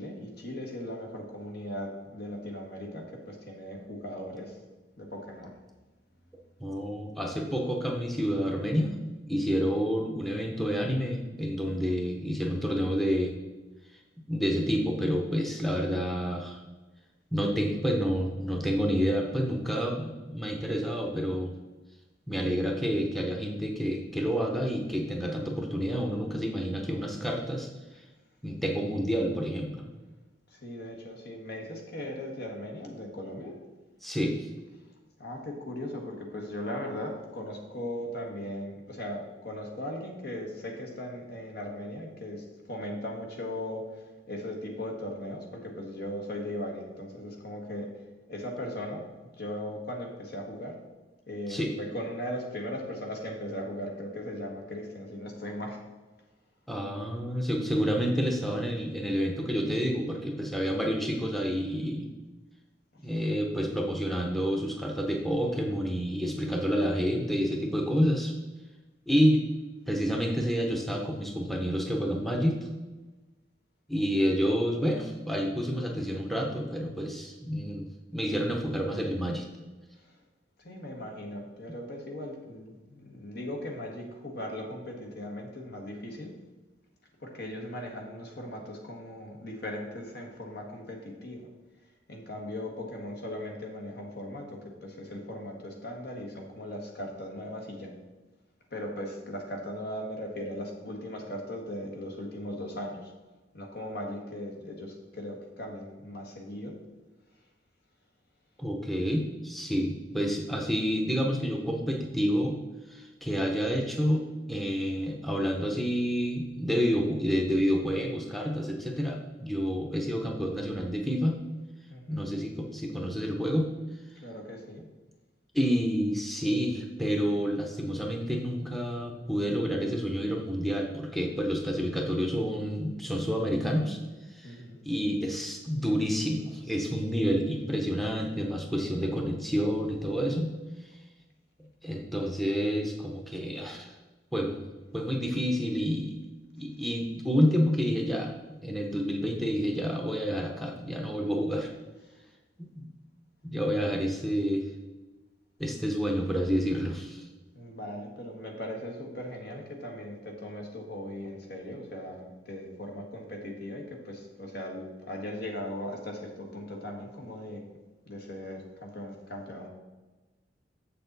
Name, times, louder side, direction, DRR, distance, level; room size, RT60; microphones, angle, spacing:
voice 1, 0.0-4.6 5.0-5.5 27.9-28.0 30.5-33.5 35.2-47.9 48.3-50.8 51.3-55.8 79.9-80.2 80.6-86.3 87.2-91.5 92.1-97.9 98.7-103.1 103.5-106.7 121.9-122.3 124.2-124.8 134.4-134.8 152.0-152.1 157.5-167.6 168.0-169.7, left 1 dB, 60° left, 1 dB, 1.5 m, -38 dB
voice 2, 6.6-9.0 9.3-13.3 14.3-16.6 17.3-21.5 22.3-27.7 28.4-29.8 34.0-34.5 51.5-51.7 56.7-62.1 63.0-68.3 69.1-69.4 69.9-72.7 73.9-77.9 78.1-79.4 108.6-112.6 112.9-121.4 122.1-123.7 125.5-134.0 134.3-140.5 140.8-141.0 141.8-144.0 144.3-144.7 144.9-146.2 146.5-148.3 148.6-151.7 152.6-152.9 153.4-154.7 155.6-157.3, equal, ahead, 1 dB, 0.8 m, -29 dB
7.3 x 6.6 x 4.0 m, 1.2 s
head